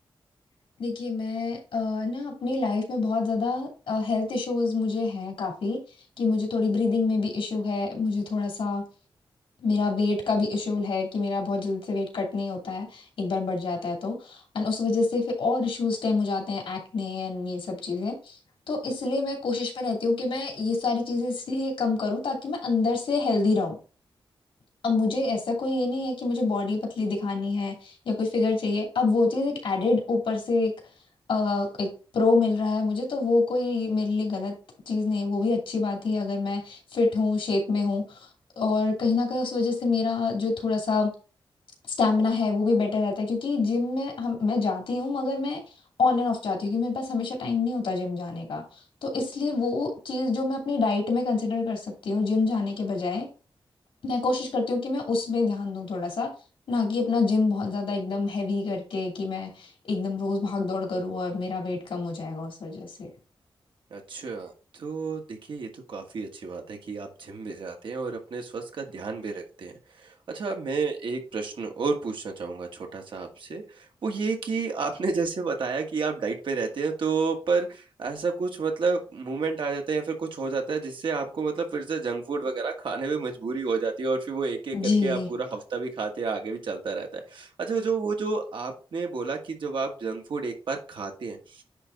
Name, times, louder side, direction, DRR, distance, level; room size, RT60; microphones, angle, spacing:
voice 1, 0.8-5.8 6.2-8.9 9.6-18.4 18.7-23.8 24.8-30.7 31.3-34.6 34.9-38.2 38.6-41.1 41.9-45.6 46.0-48.6 49.0-53.3 54.0-56.3 56.7-63.1 84.7-85.3, left 3 dB, 80° left, 1 dB, 2.7 m, -26 dB
voice 2, 63.9-64.5 64.8-69.7 70.3-84.8 85.0-91.6, right 4 dB, 65° right, 3 dB, 1.5 m, -30 dB
9.9 x 3.4 x 3.9 m, 0.35 s
wide cardioid pair, 180°, 9 cm